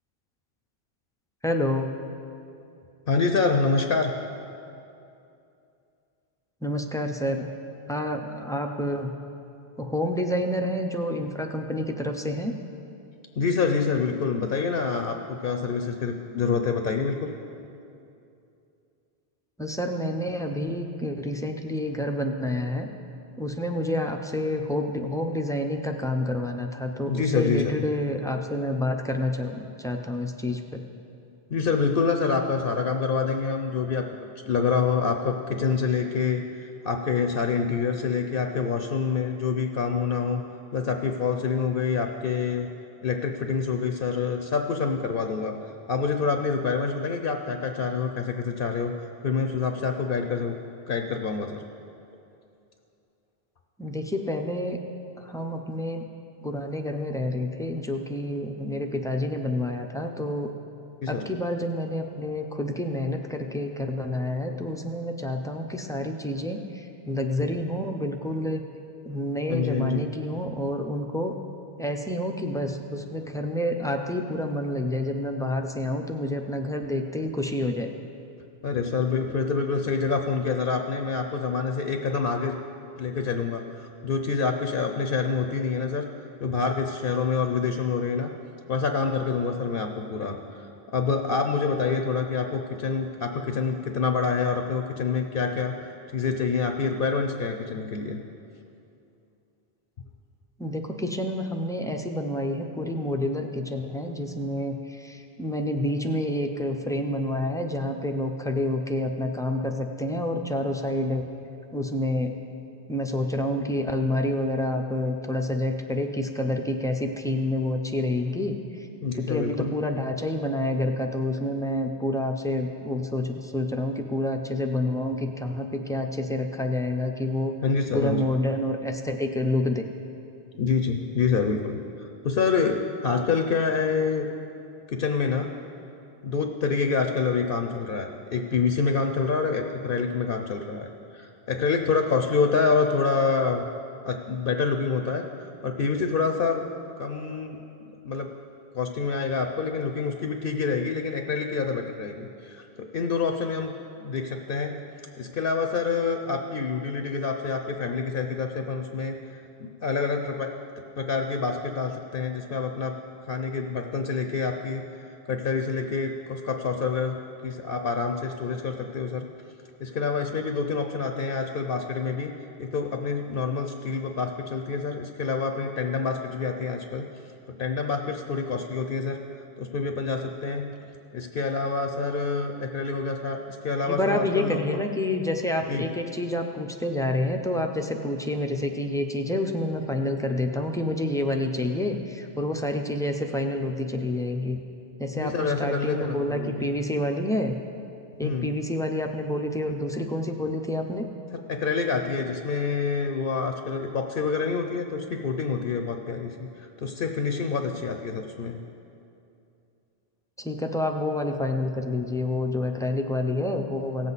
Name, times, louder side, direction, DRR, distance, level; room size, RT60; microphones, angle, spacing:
voice 1, 1.4-2.0 6.6-7.5 7.9-9.1 9.8-12.5 19.6-22.9 23.4-30.8 53.8-54.8 55.2-56.0 56.4-60.5 61.1-68.6 69.0-71.4 71.8-77.9 100.6-111.3 111.7-112.3 112.9-118.9 119.1-127.6 127.9-129.9 183.9-194.6 195.0-197.6 198.2-201.0 210.4-214.1, left 1 dB, 5° left, 3 dB, 0.4 m, -28 dB
voice 2, 3.1-4.1 13.4-17.3 27.1-27.7 31.5-34.1 34.4-40.4 40.7-42.7 43.0-45.6 45.9-48.9 49.2-50.6 50.9-51.6 61.0-61.2 67.4-67.5 69.5-70.1 78.6-82.6 83.0-86.1 86.4-88.3 88.7-98.2 119.0-119.7 127.6-128.3 130.6-134.3 134.9-135.5 136.2-143.6 144.0-146.7 147.0-147.6 148.0-148.3 148.7-153.7 154.0-154.8 155.2-160.5 161.0-163.0 163.3-167.1 167.4-169.3 169.8-172.3 172.6-177.1 177.5-179.2 179.6-180.7 181.1-184.8 185.7-185.8 195.1-196.7 198.2-198.5 201.5-208.6, left 5 dB, 65° left, 4 dB, 0.8 m, -27 dB
17.0 x 7.5 x 4.0 m, 2.6 s
omnidirectional pair, 1.1 m